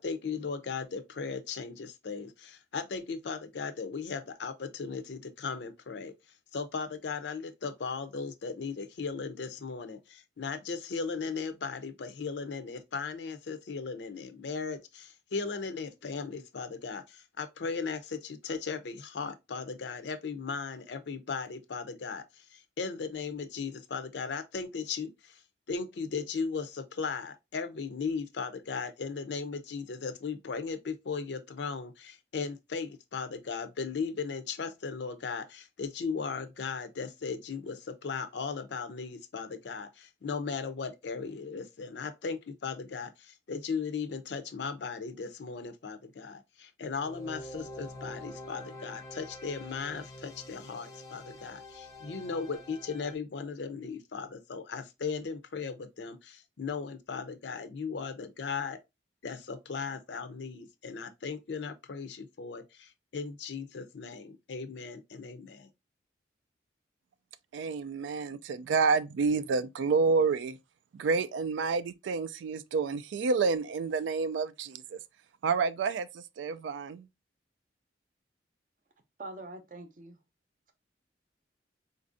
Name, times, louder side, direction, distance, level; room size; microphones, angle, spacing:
voice 1, 0.0-6.1 6.5-25.4 25.7-58.8 59.2-65.7, left 5 dB, 70° left, 0.5 m, -37 dB
sound 1, 46.9-53.1, left 1 dB, 20° left, 0.5 m, -46 dB
voice 2, 67.5-70.6 70.9-75.0 75.4-77.1, right 4 dB, 85° right, 0.3 m, -29 dB
voice 3, 79.2-80.2, right 2 dB, 45° right, 0.6 m, -43 dB
4.1 x 2.5 x 2.5 m
head